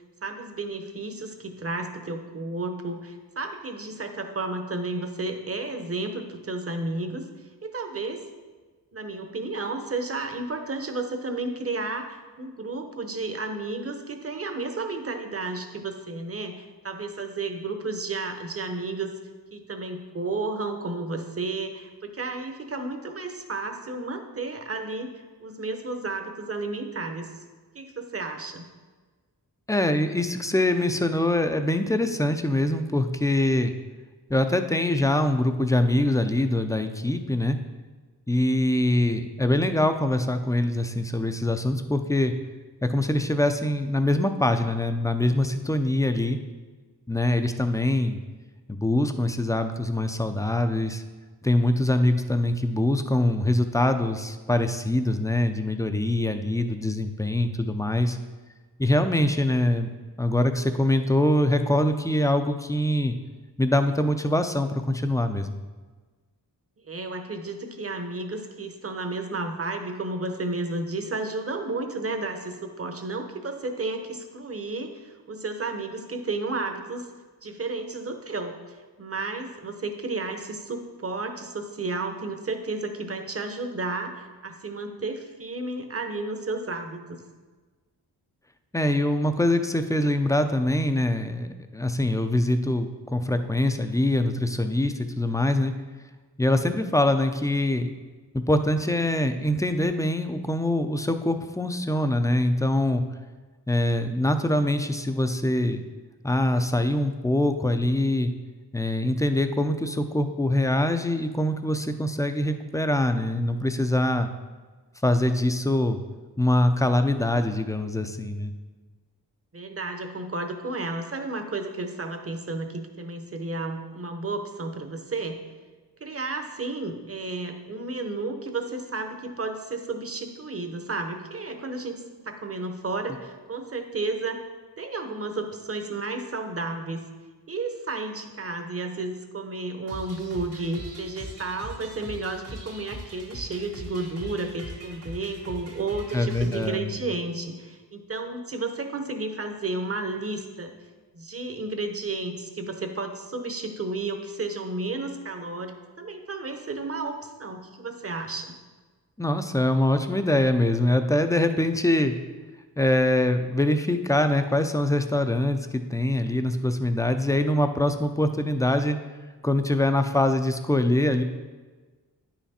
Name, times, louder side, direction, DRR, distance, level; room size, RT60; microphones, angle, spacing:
voice 1, 0.2-7.3 7.6-8.2 8.9-19.2 19.5-25.1 25.4-27.3 27.7-28.7 66.8-77.1 77.4-87.2 119.5-125.4 126.0-134.5 134.8-137.0 137.5-150.7 151.1-158.5, right 3 dB, 35° right, 6 dB, 0.9 m, -32 dB
voice 2, 29.7-33.7 34.3-37.6 38.3-42.3 42.8-46.4 47.1-48.2 48.7-51.0 51.4-58.2 58.8-59.9 60.2-63.2 63.6-65.6 88.7-95.7 96.4-97.9 98.3-103.0 103.7-105.8 106.2-108.3 108.7-114.3 115.0-116.0 116.4-118.5 146.1-147.0 159.2-162.1 162.8-169.0 169.4-171.2, left 1 dB, 10° left, 8 dB, 0.4 m, -24 dB
sound 1, 139.9-146.7, right 1 dB, 80° right, 1.9 m, -41 dB
9.9 x 5.9 x 4.2 m, 1.3 s
wide cardioid pair, 95°, 40 cm